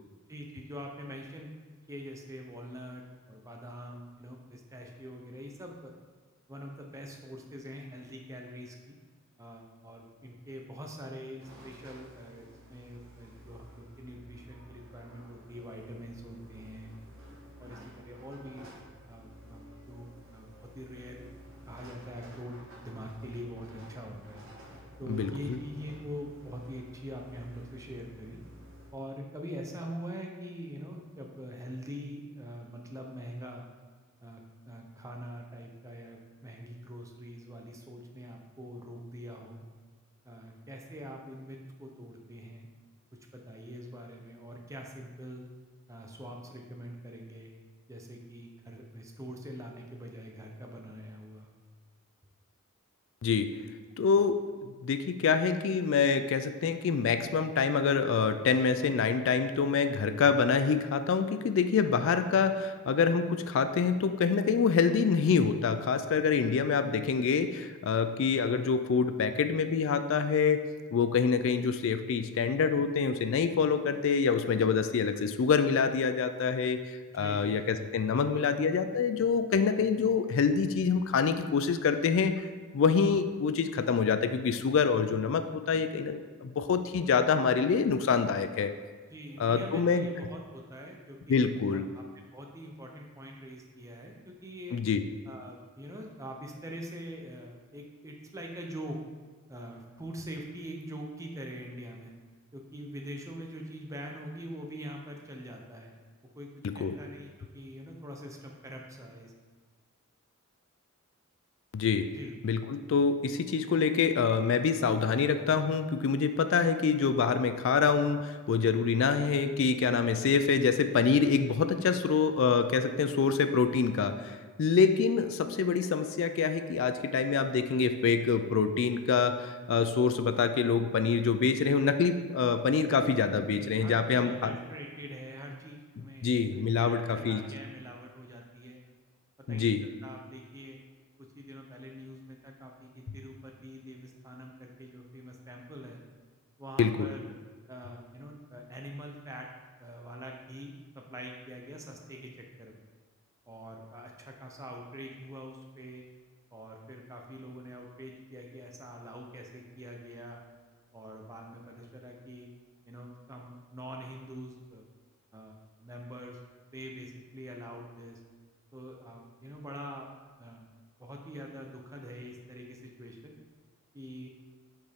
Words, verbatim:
जी, जी, जो आपने मेंशन किए जैसे वॉलनट और बादाम, यू नो पिस्ताशियो वगैरह ये सब one of the best sources हैं हेल्दी कैलोरीज़ की। अ, और इनके बहुत सारे स्पेशल अ, इसमें अ, जो हम लोग की न्यूट्रिशन की रिक्वायरमेंट होती है, विटामिन्स होते हैं और इसी तरह और भी अ अ, जो अ, बहुत ही रेयर कहा जाता है अखरोट दिमाग के लिए बहुत अच्छा होता है। तो ये बिल्कुल। चीज़ें तो बहुत ही अच्छी आपने हम लोग से शेयर करी। और कभी ऐसा हुआ है कि यू नो जब हेल्दी अ, मतलब महँगा अ अ, खाना टाइप का या महँगी ग्रोसरीज़ वाली सोच ने आपको रोक दिया हो? अ, कैसे आप इन मिथ्स को तोड़ते हैं? कुछ बताइए इस बारे में और क्या सिंपल अ, स्वैप्स रिकमेंड करेंगे? जैसे कि घर स्टोर से लाने के बजाय घर का बनाया हुआ? जी, तो देखिए क्या है कि मैं कह सकते हैं कि मैक्सिमम टाइम अगर अ, टेन में से नाइन टाइम तो मैं घर का बना ही खाता हूँ क्योंकि देखिए बाहर का अगर हम कुछ खाते हैं तो कहीं न कहीं वो हेल्दी नहीं होता। ख़ासकर अगर इंडिया में आप देखेंगे अ, कि अगर जो फूड पैकेट में भी आता है, वो कहीं न कहीं जो सेफ्टी स्टैंडर्ड होते हैं उसे नहीं फ़ॉलो करते या उसमें ज़बरदस्ती अलग से शुगर मिला दिया जाता है अ, जी, या कह सकते हैं नमक मिला दिया जाता है जो कहीं न कहीं जो हेल्दी चीज़ हम खाने की कोशिश करते हैं वहीं वो चीज़ खत्म हो जाता है क्योंकि शुगर और जो नमक होता है ये कहीं न बहुत ही ज़्यादा हमारे लिए नुकसानदायक है। जी, अ, इंडिया तो में तो मैं ये घ बहुत होता है क्योंकि बिल्कुल, बहुत आपने बहुत ही इम्पोर्टेंट पॉइंट रेज़ किया है क्योंकि ये जी, अ, यू नो आप इस तरह से अ, एक it's like a joke a, food safety एक जोक की तरह है इंडिया में क्योंकि विदेशों में जो चीज़ बैन होगी वो भी यहाँ पर चल जाता है। वो कोई कुछ बिल्कुल। कहता नहीं क्योंकि यू नो थोड़ा सिस्टम करप्ट सा है इस जी, जी, बिल्कुल, तो इसी चीज़ को लेके अ, मैं भी सावधानी रखता हूँ क्योंकि मुझे पता है कि जो बाहर मैं खा रहा हूँ, वो ज़रूरी ना है कि क्या नाम है सेफ़ है। जैसे पनीर एक बहुत अच्छा स्रो अ, कह सकते हैं सोर्स है प्रोटीन का। लेकिन सबसे बड़ी समस्या क्या है कि आज के टाइम में आप देखेंगे फ़ेक प्रोटीन का अ, सोर्स बता के लोग पनीर जो बेच रहे हैं, वो नकली अ, पनीर काफ़ी ज़्यादा बेच रहे हैं, हर जहाँ पे हम चीज़ खा अडल्टरेटेड है, हर चीज़ में जी, मिलावट केमिकल काफ़ी डाल के मिलावट हो जाती है। पता ही जी, नहीं चलता आप देखिए कुछ ही दिनों पहले न्यूज़ में था काफ़ी कि तिरुपति देवस्थानम करके जो फ़ेमस टेम्पल है, वहाँ बिल्कुल। पर अ, you know a, animal fat अ, वाला घी सप्लाई किया गया सस्ते के चक्कर में और अ, अच्छा खासा आउटरीच हुआ उस पे और फिर काफ़ी लोगों ने आउटरीच किया कि ऐसा अलाउ कैसे किया गया और बाद में पता चला कि you know some non Hindus a a, members they basically allowed this तो अ, यू नो बड़ा अ, बहुत ही ज़्यादा दुखद है इस तरह की सिचुएशन कि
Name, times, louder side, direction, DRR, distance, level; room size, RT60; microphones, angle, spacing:
voice 1, 0.3-1.5 1.9-5.9 6.5-9.0 9.4-16.9 17.6-18.7 19.1-21.3 21.7-24.4 25.0-28.4 28.9-33.7 34.2-39.6 40.2-42.7 43.3-45.5 45.9-47.5 47.9-51.5 77.1-77.8 78.1-78.5 89.1-92.1 92.3-94.8 95.3-99.0 99.5-102.1 102.5-105.9 106.3-109.3 112.1-112.4 133.5-138.8 139.5-140.8 141.2-146.0 146.6-147.3 147.7-149.5 149.8-152.8 153.5-156.0 156.5-160.4 160.9-162.5 162.9-164.8 165.3-166.4 166.7-168.2 168.7-170.1 170.4-170.7 171.0-173.3 173.9-174.3, equal, 15° right, 1 dB, 0.7 m, -44 dB
sound 1, 11.4-28.9, equal, 65° right, 1.4 m, -52 dB
voice 2, 25.1-25.6 53.2-53.5 54.0-70.6 70.9-82.4 82.7-88.7 89.4-90.0 91.3-91.9 94.7-95.0 106.6-106.9 111.7-112.1 112.4-134.5 136.2-137.4 139.5-139.8 146.8-147.1, left 5 dB, 65° left, 10 dB, 0.4 m, -26 dB
7.7 x 4.5 x 3.6 m, 1.5 s
head